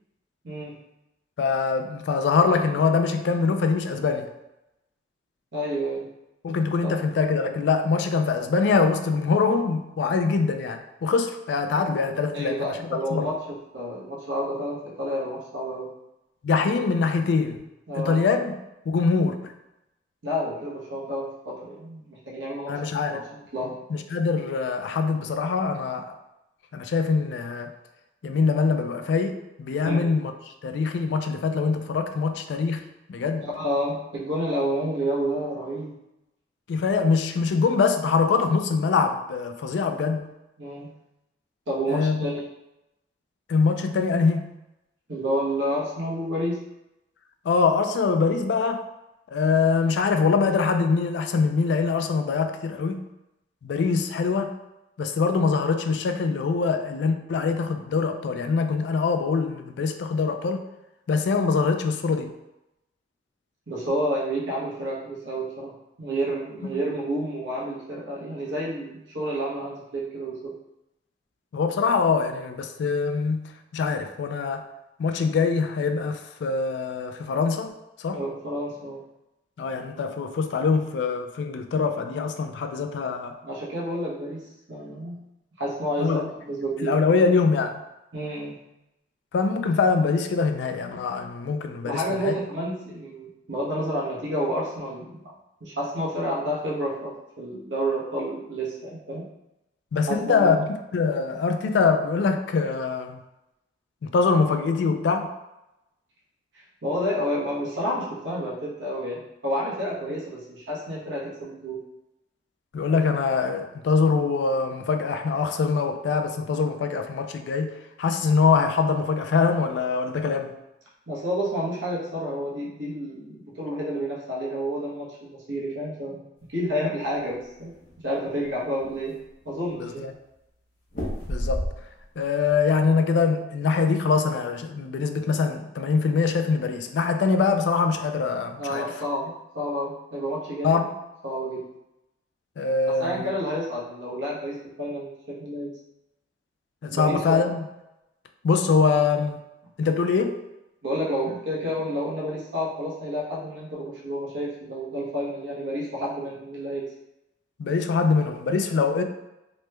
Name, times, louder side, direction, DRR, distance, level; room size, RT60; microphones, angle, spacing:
voice 1, 0.4-0.7 5.5-6.1 6.8-6.9 12.3-13.4 13.7-15.9 17.9-18.2 20.2-22.8 23.1-23.7 29.8-30.1 33.4-35.9 40.6-40.9 41.7-42.5 45.1-46.6 63.7-70.5 78.1-79.0 83.4-85.2 85.6-87.0 88.1-88.6 91.9-95.3 95.6-99.2 100.1-100.6 106.8-111.8 121.1-127.7 128.0-129.2 129.4-129.9 138.6-140.8 141.2-141.7 143.0-145.7 146.9-147.4 150.8-156.9, equal, 75° right, -4 dB, 0.9 m, -30 dB
voice 2, 1.4-4.3 6.4-12.8 13.1-13.3 16.4-17.6 18.0-18.6 18.9-19.5 22.7-23.2 23.9-26.1 26.7-27.7 28.2-32.8 33.1-33.4 36.7-40.3 41.9-42.2 43.5-44.4 47.5-48.8 49.3-53.0 53.6-54.5 55.0-60.6 61.1-62.3 66.6-66.8 71.5-73.5 73.7-74.6 75.0-77.7 78.0-78.2 79.6-83.3 86.0-86.3 86.8-87.8 89.3-92.3 99.9-103.2 104.0-105.3 112.7-117.7 118.0-120.5 129.8-130.1 131.3-131.7 132.2-138.9 140.6-140.9 142.6-143.3 146.8-147.6 148.4-149.4 149.8-150.4 157.6-159.0, left 5 dB, 70° left, 7 dB, 0.3 m, -23 dB
sound 1, 127.0-127.9 128.4-128.5 128.8-129.4 130.9-132.1 132.5-133.0, equal, 50° left, 0.8 m, -31 dB
3.1 x 2.2 x 3.1 m, 0.91 s
head